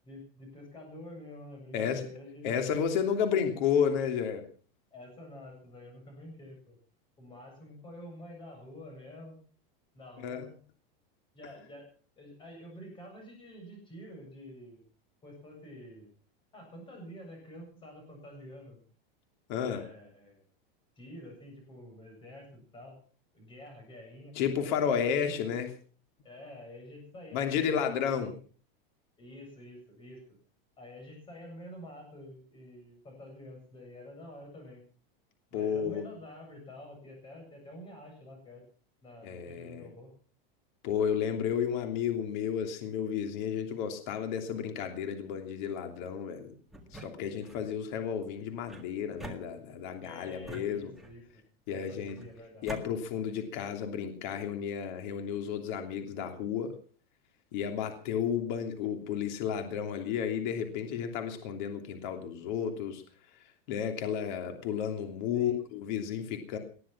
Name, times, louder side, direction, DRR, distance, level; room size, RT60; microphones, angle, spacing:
voice 1, 0.0-2.6 4.9-6.8 7.2-9.4 9.9-10.5 11.3-11.9 12.2-14.8 15.2-16.1 16.5-18.8 19.5-20.4 21.0-23.0 23.3-24.3 24.9-25.3 26.2-28.4 29.2-30.2 30.8-34.8 35.5-38.6 39.0-40.1 50.0-51.2 51.7-52.7 65.3-65.6, left 1 dB, 15° left, 3 dB, 7.7 m, -48 dB
voice 2, 2.4-4.4 10.2-10.4 19.5-19.8 24.3-25.7 27.3-28.3 35.5-36.0 39.2-39.8 40.8-46.5 46.9-50.9 51.7-52.2 52.6-56.7 57.5-63.0 63.7-66.6, left 8 dB, 50° left, 6 dB, 3.1 m, -32 dB
sound 1, 46.7-47.7 48.7-49.9 50.4-51.3 52.1-52.9, right 1 dB, ahead, 1.9 m, -46 dB
20.0 x 11.5 x 6.0 m, 0.42 s
supercardioid pair, 170°, 29 cm